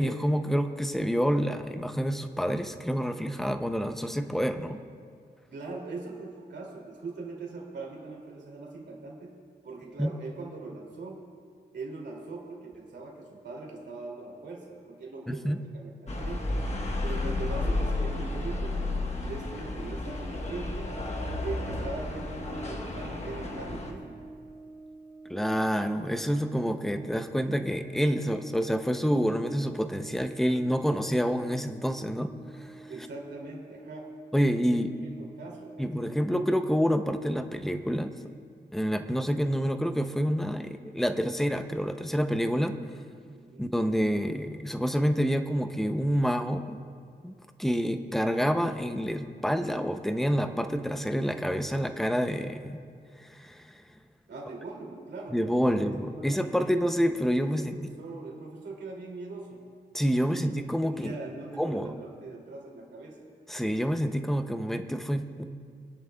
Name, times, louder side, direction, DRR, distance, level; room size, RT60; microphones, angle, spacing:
voice 1, 0.0-4.8 10.0-10.1 15.3-15.6 25.3-32.3 32.6-32.7 34.3-34.9 35.8-38.1 38.7-42.8 43.6-46.8 47.2-52.8 53.3-53.7 55.3-57.9 59.9-61.1 61.6-61.9 63.5-65.4, equal, ahead, 7 dB, 0.4 m, -28 dB
voice 2, 5.5-9.3 9.6-11.2 11.7-16.5 17.0-18.9 19.2-20.9 21.4-24.3 32.9-34.8 35.1-36.2 43.3-43.7 54.3-56.8 57.5-59.6 60.3-60.4 60.8-63.3, right 3 dB, 85° right, -1 dB, 2.4 m, -41 dB
sound 1, 16.1-23.9, left 2 dB, 40° left, 1.1 m, -32 dB
Brass instrument, 20.4-36.7, right 2 dB, 75° left, 3.8 m, -49 dB
27.5 x 10.5 x 2.2 m, 2.2 s
wide cardioid pair, 175°, 18 cm